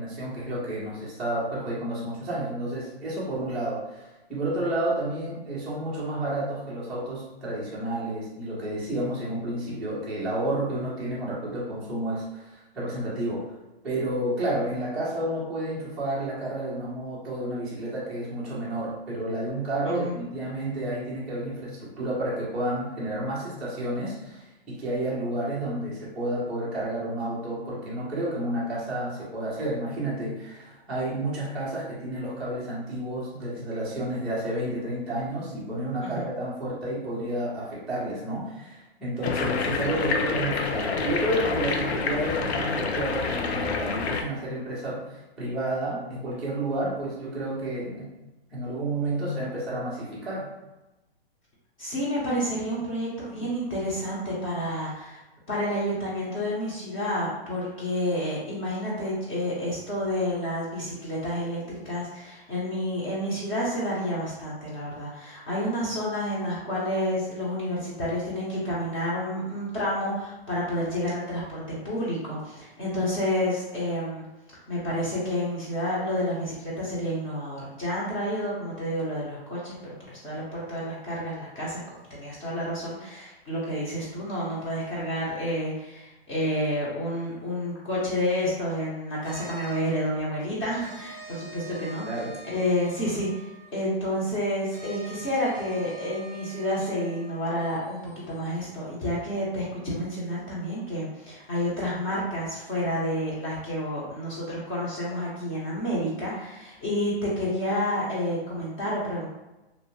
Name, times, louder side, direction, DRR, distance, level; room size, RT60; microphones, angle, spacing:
voice 1, 0.0-13.5 13.8-48.1 48.5-50.5 92.0-92.4, right 1 dB, ahead, -12 dB, 0.3 m, -31 dB
voice 2, 19.8-20.2 36.0-36.2 51.8-55.2 55.5-74.2 74.7-81.8 82.1-92.1 92.4-109.3, equal, 30° left, -7 dB, 0.8 m, -29 dB
Water Through Drain (With Reverb), 39.2-44.2, left 5 dB, 85° left, 0.5 m, -28 dB
sound 1, 89.2-90.0 90.8-93.8 94.7-98.6, right 2 dB, 25° right, 0.9 m, -46 dB
2.6 x 2.0 x 3.1 m, 1.0 s
hypercardioid pair, 145°, 31 cm